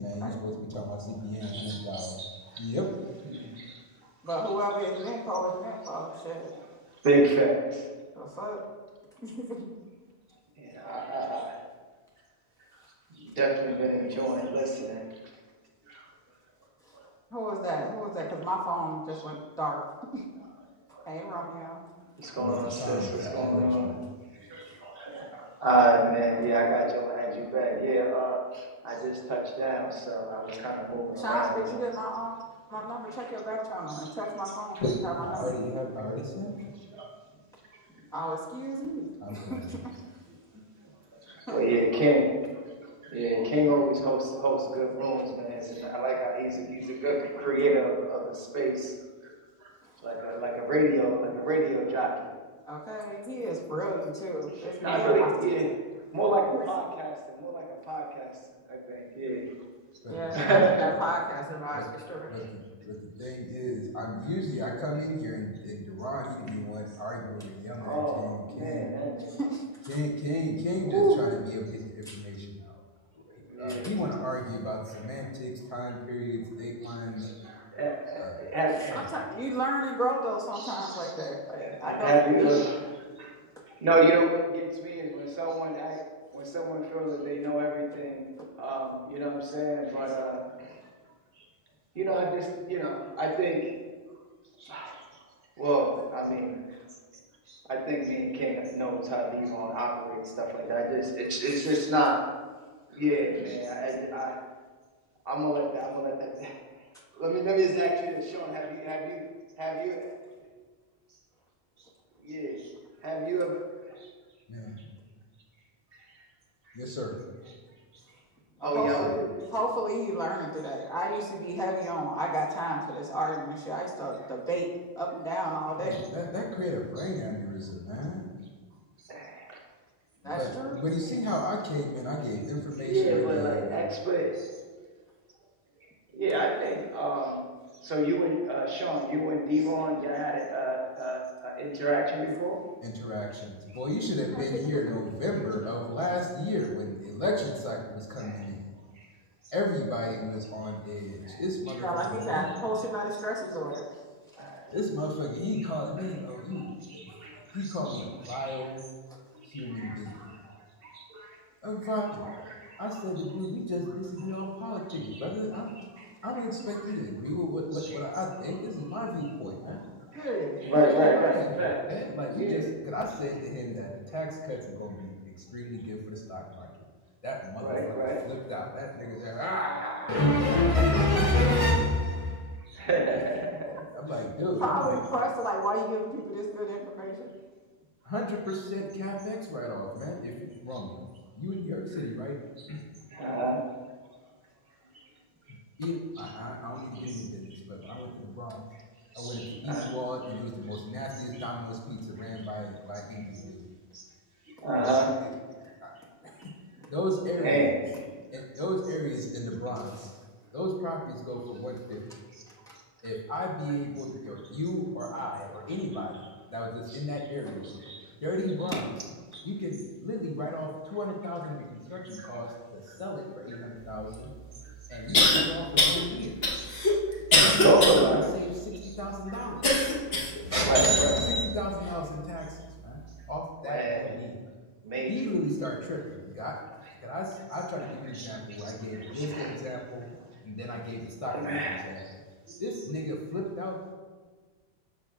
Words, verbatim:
Man, you're supposed to be talking about C P M and dollars. Yep. But whoever his grandpa is grandpa, shit. Big facts. The fuck? Yeah, I, I, definitely been enjoying listening. Who was that? Who was that? Because my phone just went dark. Hey, Romeo. What's going on, sis? What's going on? Uh, man, yeah, I got you. I had you back. Yeah, uh, I just touched down, so I was kind of moving around. Did you get my, um, my number? Check your back channel and text my phone. You have my number. You have already sent it? Oh, excuse me. Well, yeah, King. Yeah, King always hosts hosts good rooms, man. And I like how he's a, he's a good creator of, of the space, like a like a radio like a radio jockey. Okay, he is brilliant too. Not really, yeah, more like a podcaster, more like a podcast, I think. Yeah. Yeah, that podcast advice for sure. But the thing is, I'm usually I come in here and, and Deron be one arguing with the young man. Oh, King, King, King, King just trying to give his information out. Uh, he want to argue about semantics, time periods, date lines. Uh, uh, you learn and grow though sometimes like that. Like, I know. You, no, you know what gets me is when someone act, when someone feels that they know everything. Um, you know what I'm saying? But uh, you know, I just, you know, I think. Well, I mean, I think me and King knows how to be on operate and stuff like that. I just, it's, it's just not. Yeah, man. I, I, I'm gonna let that. I'm gonna let that. Let me let me just ask you this, Sean. Have you have you have you? Yeah. Have you ever? Yeah. Yes, sir. Oh yeah. Hopefully he learned today. I used to be heavy on. I got time for this argument shit. I used to debate up and down all day. That that created a brain aneurysm, man. That's but, true. But you see how I came in? I gave information. Yeah, but like experts. Yeah, I think. Um, so you and uh, Sean, you and Devon, you had an interaction before. Interaction. Boy, you should have been here in November of last year when the election cycle was coming in. Everybody was on edge. This motherfucker. Yeah, like he said, post-traumatic stress disorder. This motherfucker, he called me. Oh, he, he called me a vile human being. I'm fine. I said, dude, we just disagree on politics, brother. I, I don't expect you to agree with what, what, what I think. This is my viewpoint, man. Right, right, right, right. Like you just, because I said to him that the tax cuts are going to be extremely good for the stock market. That motherfucker right, right. flipped out. That nigga there, ah! I'm like, dude. Probably like, pressed like, why you giving people this good information? one hundred percent CapEx write-off, man. If it's wrong, you in New York City, right? Uh, you, I, I, I don't need to get into this, but I went to the Bronx. I went to East Wall, and it was the most nastiest Domino's pizza ran by black individuals. Uh-huh. Those areas, and those areas in the Bronx, those properties go for one fifty. If I be able to, or you or I or anybody that was just in that area, dirty Bronx, you can literally write off two hundred thousand in construction costs to sell it for eight hundred thousand, and you can get off for one year. So save sixty thousand dollars. Sixty thousand dollars in taxes, man. Off that one year. He really started tripping. Got I, I tried to give you an example where I gave this example, and then I gave the stock example. This nigga flipped out.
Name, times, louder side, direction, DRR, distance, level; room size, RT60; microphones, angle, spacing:
voice 1, 0.0-2.1 2.6-2.8 22.4-24.0 34.8-34.9 35.2-36.7 39.2-39.8 60.0-60.7 61.7-61.8 62.3-68.9 69.9-72.8 73.3-77.2 78.2-78.4 78.9-79.0 114.5-114.7 116.7-117.2 119.0-119.1 125.8-128.3 130.2-133.7 142.8-148.7 149.5-152.5 154.7-156.7 156.9-157.0 157.5-158.8 159.4-160.2 161.6-162.3 162.8-165.7 166.2-169.8 170.9-176.7 177.2-182.6 183.9-185.0 188.0-190.3 190.6-191.1 191.4-192.4 192.7-192.8 195.8-198.6 199.1-203.7 204.8-204.9 205.8-205.9 206.2-206.3 206.9-207.7 208.3-210.1 210.5-212.0 213.0-217.7 218.2-218.9 219.4-224.3 224.9-226.4 227.4-229.9 230.4-233.0 233.3-234.3 235.1-236.6 237.0-240.1 240.4-242.0 242.6-243.9, left 1 dB, 40° left, -3 dB, 0.6 m, -33 dB
voice 2, 1.1-2.4 3.3-3.5 4.3-4.4 7.0-7.9 10.6-11.6 13.1-15.0 15.9-16.1 16.9-17.1 20.9-21.1 22.2-23.9 24.4-31.8 33.0-33.3 33.9-34.1 34.7-34.8 36.9-37.1 41.2-42.3 42.8-48.9 49.2-49.3 49.6-49.7 50.0-52.3 54.5-55.7 56.1-58.3 58.7-59.5 60.3-60.9 62.3-62.5 63.2-63.3 67.8-69.4 70.8-71.2 73.5-74.0 76.8-79.1 80.5-81.3 81.6-83.3 83.8-86.0 86.3-88.2 88.6-90.8 91.4-91.5 91.9-93.7 94.6-95.2 95.6-96.8 97.5-102.2 102.9-104.4 105.3-106.6 107.1-109.2 109.6-110.1 112.3-112.7 113.0-113.6 116.1-116.3 118.6-119.2 127.0-127.1 129.1-129.6 132.8-134.3 136.1-137.4 137.8-142.6 148.2-148.5 149.0-149.1 151.2-151.4 154.4-154.7 156.0-156.1 156.5-158.6 159.3-160.6 160.8-161.4 162.2-163.0 164.9-165.3 166.0-166.1 166.7-166.8 167.7-168.0 170.1-170.2 170.6-171.8 172.3-172.7 177.6-178.2 182.7-183.9 190.7-190.8 192.6-192.7 193.1-193.6 196.7-197.3 197.8-198.0 199.1-200.0 200.7-200.8 201.4-201.5 202.4-202.5 203.3-203.5 203.9-204.0 204.6-205.2 206.4-206.5 207.4-207.7 212.3-212.4 216.9-217.0 217.6-218.1 219.3-219.4 222.1-222.3 224.6-225.2 226.5-226.7 227.2-228.3 229.7-229.9 230.6-231.2 233.6-234.1 234.8-235.3 238.1-239.5 241.3-242.1 242.5-242.6, right 2 dB, 65° right, -1 dB, 1.0 m, -29 dB
voice 3, 4.2-6.5 8.2-8.6 9.2-9.7 17.3-19.8 20.1-20.2 21.1-21.8 31.2-32.4 32.7-34.8 35.0-35.5 38.1-39.0 39.3-39.8 41.3-41.6 52.7-55.3 56.5-56.6 60.1-62.3 67.8-67.9 69.4-69.6 72.1-72.2 73.7-73.8 78.8-82.1 82.4-82.5 101.6-101.7 118.6-124.7 125.0-126.1 130.2-130.8 144.3-144.4 144.9-145.0 151.8-153.8 154.3-154.4 170.1-170.6 184.4-187.3 206.2-206.3 206.8-207.0 212.1-212.2 212.5-212.7 217.4-217.5 218.7-218.8, right 1 dB, 5° left, -6 dB, 1.1 m, -32 dB
sound 1, 224.1-224.2 225.1-225.4 225.8-226.0 226.4-228.0 228.5-228.6 229.6-230.4 230.9-231.1 231.8-231.9, left 2 dB, 70° left, 1.3 m, -22 dB
6.9 x 6.1 x 2.3 m, 1.4 s
omnidirectional pair, 1.1 m